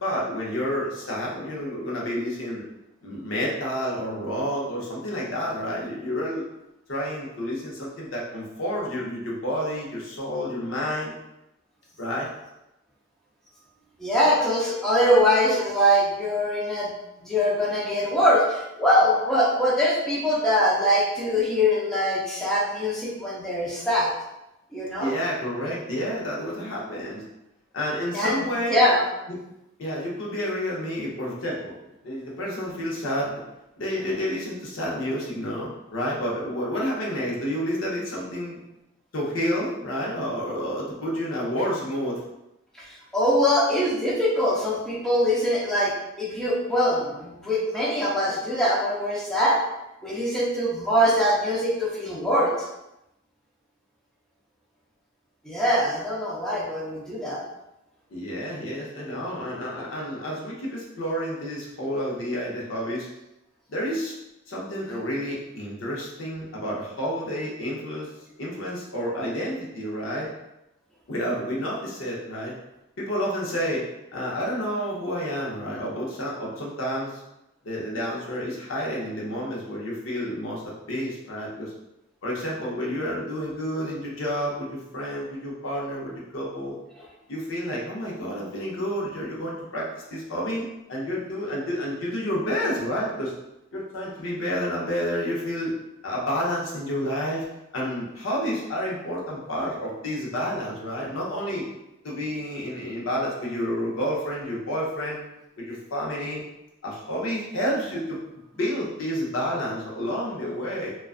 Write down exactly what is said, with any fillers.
But when you're sad, you're gonna be listening metal or rock or something like that, right? You- You're trying to listen something that comforts your your body, your soul, your mind, right? Yeah, because otherwise, it's like you're in a, you're gonna get worse. Well, well, well, there's people that like to hear like sad music when they're sad, you know? Yeah, correct. Yeah, that's what happens. And in some And way, yeah, you- yeah, you could be agree with me. For example, if the person feels sad, they, they, they listen to sad music, no? Right? But what, what happened next? Do you listen that it's something to heal, right? Or, or to put you in a worse mood? oh well, it's difficult. Some people listen like if you well, with many of us do that when we're sad. We listen to more sad music to feel worse. Yeah, I don't know why, but we do that. Yeah, yes, I know. And, and, and as we keep exploring this whole idea and the hobbies, there is something really interesting about how they influence influence our identity, right? Without we notice it, right? People often say, uh, "I don't know who I am," right? Or but some, or sometimes the, the answer is hiding in the moments where you feel most at peace, right? Because, for example, when you are doing good in your job, with your friends, with your partner, with your couple, you feel like, "Oh my God, I'm feeling good." You're, you're going to practice this hobby, and you're do and, do, and you do your best, right? Because you're trying to be better and better. You feel a balance in your life, and hobbies are important part of this balance, right? Not only to be in, in balance with your girlfriend, your boyfriend, with your family. A hobby helps you to build this balance along the way.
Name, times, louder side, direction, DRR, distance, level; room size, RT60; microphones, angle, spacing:
voice 1, 0.0-2.6 3.0-6.4 6.9-11.1 12.0-12.3 25.0-27.2 27.7-28.8 29.3-29.4 29.8-31.8 32.0-33.4 33.8-38.6 39.1-42.2 58.1-63.1 63.7-64.1 64.5-68.1 68.4-70.3 71.1-72.5 73.0-73.9 74.1-77.2 77.6-81.7 82.2-86.7 87.3-93.3 93.7-95.7 96.0-97.5 97.7-101.6 102.0-105.2 105.6-106.4 106.8-108.2 108.6-110.9, equal, 75° left, -4 dB, 0.7 m, -30 dB
voice 2, 14.0-16.9 17.2-24.1 24.7-25.1 28.1-28.4 28.7-29.0 42.8-42.9 43.1-49.6 50.0-52.5 55.4-57.4, equal, ahead, -6 dB, 0.5 m, -23 dB
2.3 x 2.2 x 2.4 m, 0.88 s
head